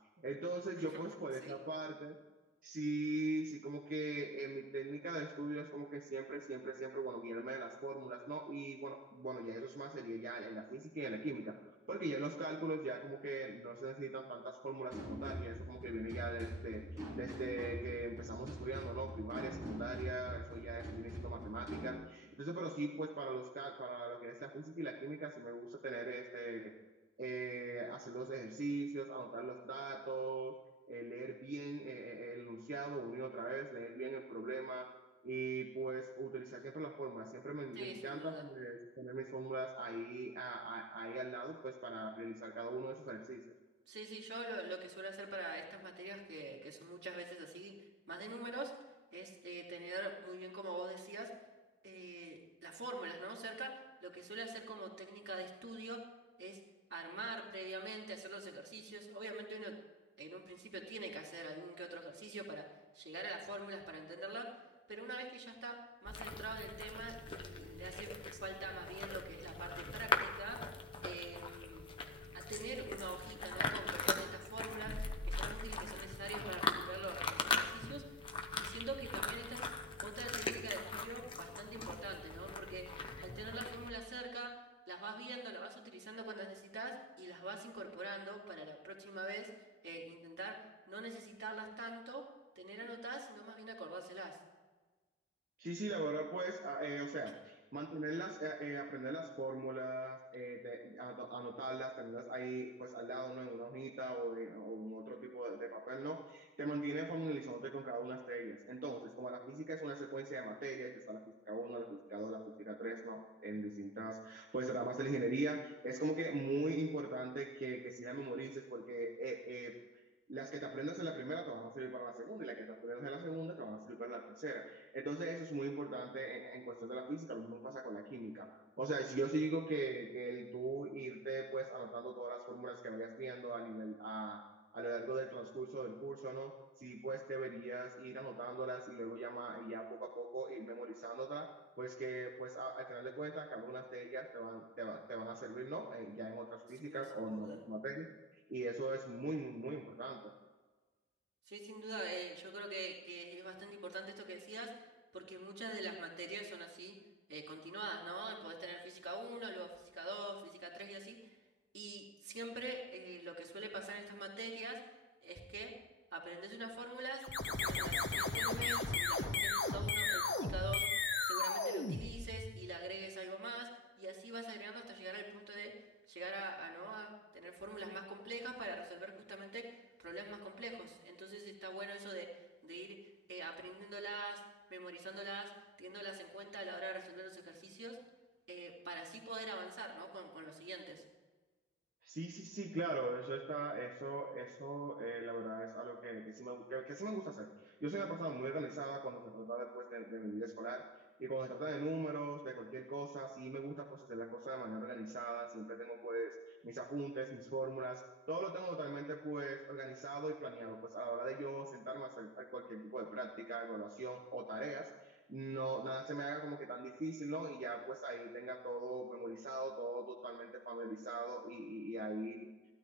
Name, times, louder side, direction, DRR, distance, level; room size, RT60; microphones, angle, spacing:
voice 1, 0.2-2.2 2.6-26.7 27.2-30.6 30.9-34.9 35.2-43.4 95.6-119.7 120.3-134.4 134.7-136.5 136.8-141.5 141.8-148.1 148.5-150.3 192.0-200.8 201.2-206.3 206.6-208.0 208.3-222.5, right 2 dB, 50° right, -1 dB, 1.2 m, -41 dB
voice 2, 0.8-1.1 1.4-1.6 37.7-38.4 43.9-48.7 49.1-51.3 51.8-56.0 56.4-56.6 56.9-59.8 60.2-62.6 62.9-64.5 64.9-70.7 71.0-71.8 72.3-74.9 75.2-78.2 78.6-79.7 80.0-84.6 84.9-92.2 92.6-94.4 146.8-147.6 151.5-157.0 157.3-161.4 161.7-164.8 165.2-165.7 166.1-167.2 167.5-173.7 174.0-183.0 183.3-184.4 184.7-188.0 188.5-191.0, right 2 dB, 75° right, -1 dB, 2.9 m, -45 dB
sound 1, 14.9-22.0, equal, 20° right, 5.7 m, -45 dB
sound 2, 66.1-83.9, left 3 dB, 30° left, 1.0 m, -41 dB
sound 3, 167.2-172.7, left 4 dB, 85° left, 1.2 m, -36 dB
15.5 x 12.5 x 4.6 m, 1.2 s
head